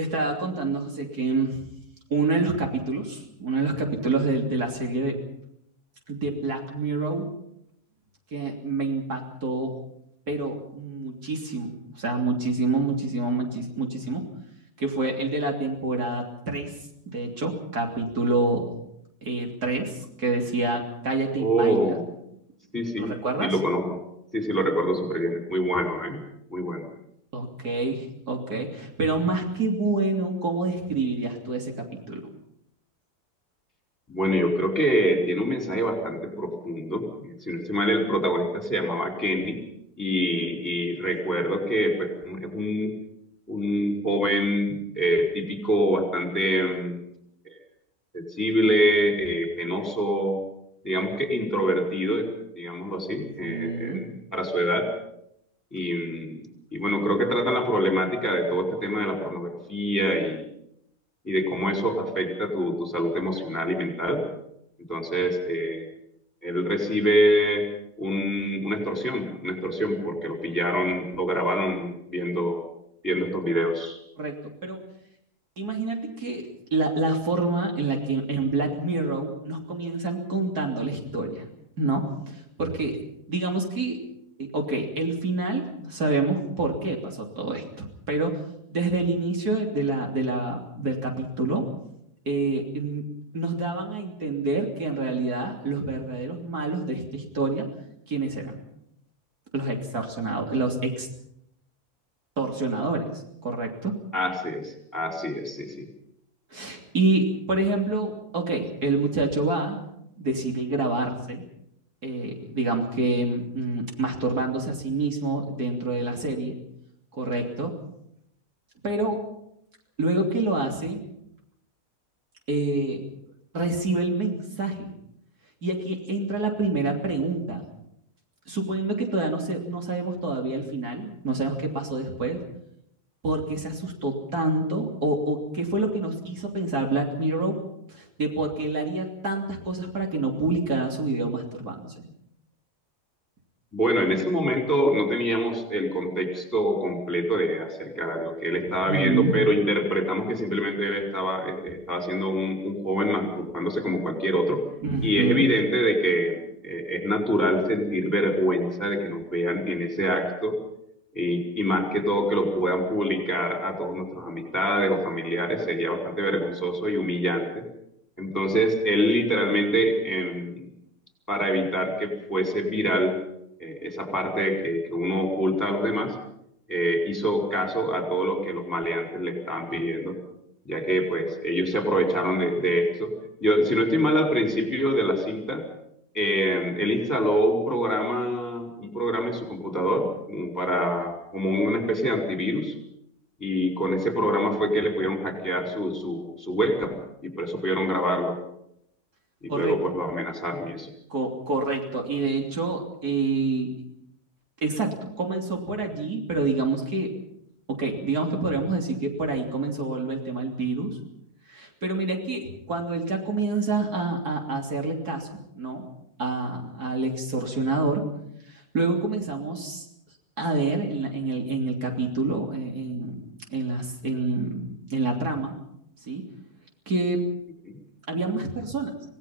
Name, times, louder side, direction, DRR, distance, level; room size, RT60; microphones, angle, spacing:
voice 1, 0.0-1.6 2.1-5.2 6.1-7.3 8.3-9.7 10.3-14.2 14.8-16.7 17.1-18.7 19.2-19.9 20.2-22.0 23.0-23.5 27.3-32.3 53.2-54.0 74.2-74.4 74.6-74.8 75.6-81.4 81.8-83.0 83.3-84.0 84.4-88.4 88.7-91.6 92.3-93.1 93.3-97.7 98.1-98.6 99.5-101.1 102.4-103.0 103.4-104.0 106.5-109.8 110.2-111.4 112.0-116.6 117.1-117.7 118.8-119.2 120.0-121.0 122.5-123.0 123.5-124.9 125.6-127.6 128.5-132.4 133.2-137.6 137.9-141.9 148.6-149.3 154.8-155.5 199.5-199.8 201.1-203.7 204.6-207.1 207.7-211.0 211.5-215.9 216.2-218.0 218.7-219.9 220.4-223.2 223.5-225.5 226.1-226.2 226.9-227.2 228.1-228.9, right 3 dB, 80° right, 2 dB, 3.7 m, -27 dB
voice 2, 21.4-22.1 22.7-23.1 23.4-24.0 24.3-26.2 26.5-26.9 34.1-39.6 40.0-42.9 43.5-47.0 48.1-50.4 50.8-52.3 52.5-54.9 55.7-56.4 56.7-60.5 61.2-64.2 64.9-65.9 66.4-67.7 68.0-72.6 73.0-74.0 104.1-105.9 143.7-154.6 155.0-160.6 161.1-167.6 168.2-170.7 171.3-173.2 173.6-176.1 176.7-180.1 180.6-183.1 183.4-185.6 186.1-192.7 193.4-198.4 199.4-200.9, equal, 10° left, 1 dB, 4.8 m, -25 dB
26.5 x 18.0 x 5.8 m, 0.75 s
omnidirectional pair, 1.6 m